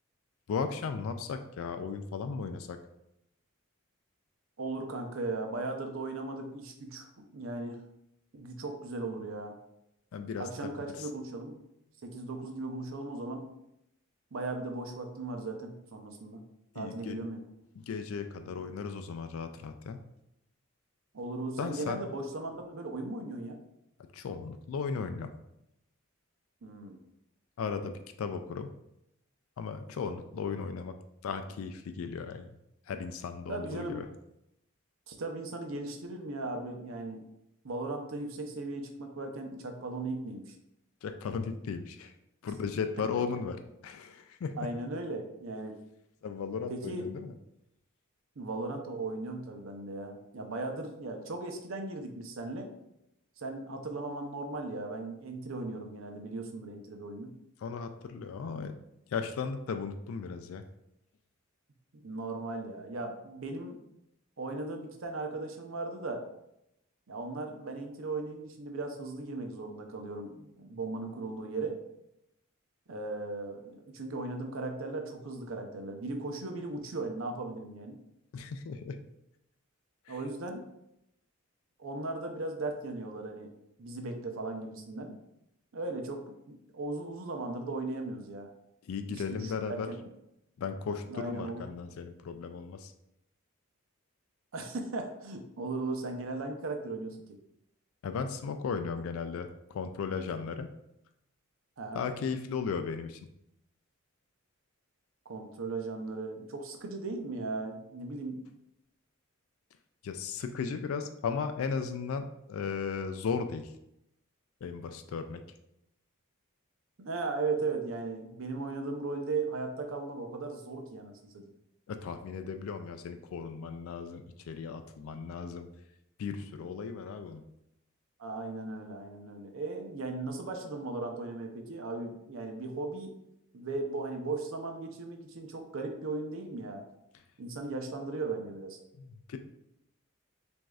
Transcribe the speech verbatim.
Bu akşam ne yapsak ya? Oyun falan mı oynasak? Olur kanka ya. Bayağıdır da oynamadık iş güç. Yani gü- çok güzel olur ya. Hem biraz Akşam kaç gibi takılırız. buluşalım? sekiz dokuz gibi buluşalım o zaman. Bayağı bir de boş vaktim var zaten sonrasında. İyi Tatile ge- gidiyorum ya. geceye kadar oynarız o zaman rahat rahat ya. Olur olur. Da Sen sen genelde boş zamanlarda böyle oyun mu oynuyorsun ya? çoğunlukla oyun oynuyorum. Hmm. Arada bir kitap okurum. Ama çoğunlukla oyun oynamak daha keyifli geliyor yani. Her insanda Tabii olduğu gibi. canım. Kitap insanı geliştirir mi ya abi? Yani Valorant'ta yüksek seviyeye çıkmak varken çak balonu ilk miymiş? Jack falan neymiş? Burada Jet var, Omen var. Aynen öyle. Yani Sen Valorant oynuyorsun peki değil mi? Valorant o- oynuyorum tabii ben de ya. Ya bayağıdır ya çok eskiden girdik biz seninle. Sen hatırlamaman normal ya. Ben entry oynuyorum genelde. Biliyorsundur entry rolünü. Onu hatırlıyorum ama yaşlandık da unuttum biraz ya. Normal ya. Ya benim oynadığım iki tane arkadaşım vardı da ya onlar ben entry oynayınca şimdi biraz hızlı girmek zorunda kalıyorum bombanın kurulduğu yere. Ee, çünkü oynadığım karakterler çok hızlı karakterler. Biri koşuyor, biri uçuyor. Yani ne yapabilirim yani? O yüzden onlar da biraz dert yanıyorlar hani bizi bekle falan gibisinden. Öyle çok uzun, uzun zamandır da oynayamıyoruz ya. İyi İş girelim güç beraber. derken Ben koştururum aynen olur. arkandan, senin problem olmaz. Olur olur. Sen genelde hangi karakter oynuyorsun ki? Ya ben smoke oynuyorum genelde. Kontrol ajanları. Daha Aha. keyifli oluyor benim için. Kontrol ajanları. Çok sıkıcı değil mi ya? Ne bileyim. Ya sıkıcı biraz ama en azından e, zor değil. En basit örnek. Ha, evet evet yani benim oynadığım rolde hayatta kalmak o kadar zor ki anasını satayım. E, tahmin edebiliyorum ya, senin korunman lazım, içeriye atılman lazım. Bir sürü olayı var abi onun. Aynen öyle aynen öyle. E yani nasıl başladın Valorant oynamaya peki? Abi yani bir hobi ve bu hani boş zaman geçirmek için çok garip bir oyun değil mi ya? İnsanı yaşlandırıyor bence biraz.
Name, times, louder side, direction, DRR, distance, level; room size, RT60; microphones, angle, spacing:
voice 1, 0.5-2.8 10.1-10.5 11.0-11.1 16.8-17.2 17.8-20.0 21.6-22.0 24.1-25.3 27.6-28.7 29.6-30.9 31.2-32.5 32.9-34.0 41.0-42.1 42.4-44.6 46.2-47.3 57.6-58.7 59.1-60.6 78.3-79.0 80.1-80.2 88.9-89.9 90.6-92.9 98.0-100.7 101.9-103.2 110.0-113.7 114.6-115.4 121.9-125.7 126.2-127.4 139.0-139.4, left 5 dB, 75° left, 8 dB, 0.3 m, -36 dB
voice 2, 4.6-7.1 7.3-7.8 8.3-9.5 10.4-11.6 12.0-13.5 14.3-16.4 16.7-17.4 21.1-23.6 26.6-27.0 33.5-34.0 35.1-37.2 37.6-40.6 44.6-45.7 46.7-47.1 48.4-52.7 53.4-57.3 62.0-63.7 64.4-66.2 67.1-71.8 72.9-78.0 80.1-80.6 81.8-83.5 83.8-85.2 85.7-88.5 89.1-90.1 91.1-91.6 94.5-97.2 101.8-102.0 105.3-108.5 117.0-121.4 128.2-133.1 133.5-136.8 137.4-138.8, right 3 dB, 65° right, 4 dB, 0.6 m, -37 dB
6.1 x 2.6 x 2.3 m, 0.82 s
head